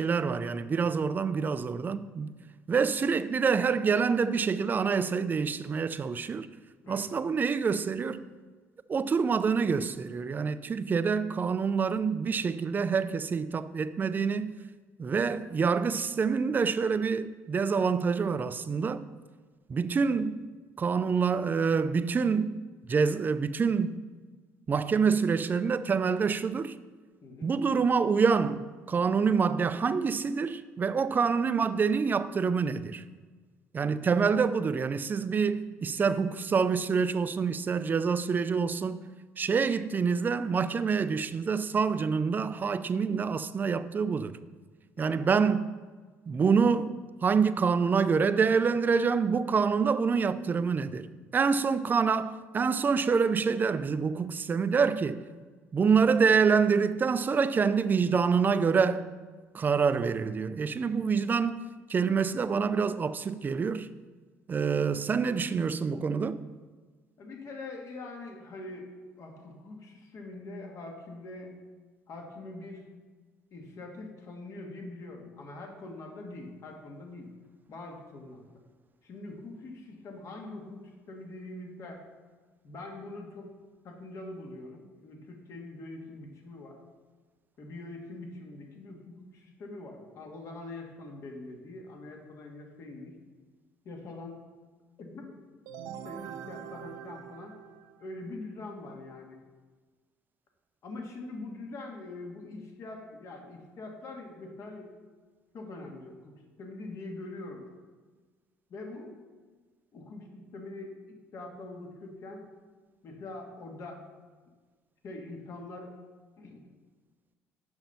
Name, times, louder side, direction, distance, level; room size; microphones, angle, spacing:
voice 1, 0.0-2.3 2.7-6.5 6.9-8.2 8.9-14.5 15.0-19.0 19.7-20.4 20.8-22.6 22.9-24.0 24.7-26.8 27.4-33.0 33.7-39.0 39.4-44.4 45.0-45.6 46.3-55.2 55.7-59.1 59.5-63.9 64.5-66.4, right 5 dB, 30° right, 0.4 m, -26 dB
voice 2, 27.2-27.5 45.0-45.2 67.2-68.9 69.2-71.5 72.1-72.9 73.5-77.3 77.7-78.4 79.0-80.8 81.1-82.0 82.6-83.5 83.8-86.8 87.6-93.1 93.8-94.4 95.0-95.2 96.0-97.5 98.0-99.4 100.8-104.9 105.5-106.3 106.6-107.6 108.7-109.1 109.9-112.4 113.0-114.0 115.0-115.9 116.4-116.7, left 2 dB, 55° left, 1.6 m, -43 dB
sound 1, 95.7-98.3, right 9 dB, 85° right, 0.5 m, -43 dB
6.1 x 5.7 x 5.4 m
supercardioid pair, 80°, 6 cm